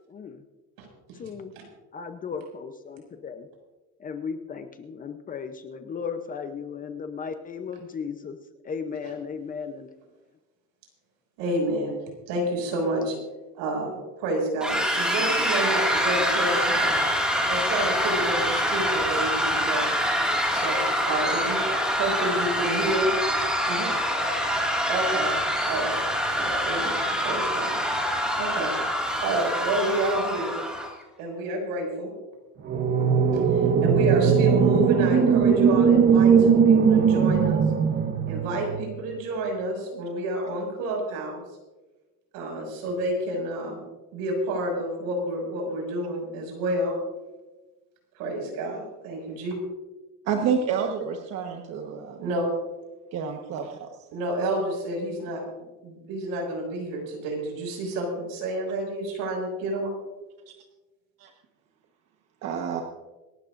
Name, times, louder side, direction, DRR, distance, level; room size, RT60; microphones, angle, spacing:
voice 1, 0.1-0.4 1.1-1.5 1.9-3.5 4.0-8.4 8.6-9.9, left 6 dB, 25° left, 7 dB, 0.7 m, -36 dB
voice 2, 0.8-1.2 1.5-1.6 11.4-11.9 12.3-13.2 13.5-16.9 17.5-20.0 20.5-23.1 23.6-25.3 25.7-26.0 26.4-27.8 28.4-28.7 29.2-30.5 31.2-32.1 33.5-37.6 38.3-41.4 42.3-43.8 44.1-47.0 48.1-49.5 52.2-52.5 54.1-55.4 55.8-59.9, right 1 dB, 70° right, 1 dB, 6.2 m, -29 dB
sound 1, 14.6-30.9, equal, ahead, 2.1 m, -25 dB
sound 2, 32.7-38.8, right 6 dB, 30° right, 0.9 m, -19 dB
voice 3, 50.3-52.3 53.1-53.9 61.2-61.3 62.4-62.8, right 6 dB, 45° right, 3 dB, 1.3 m, -28 dB
27.0 x 12.5 x 2.6 m, 1.2 s
cardioid pair, 160°, 36 cm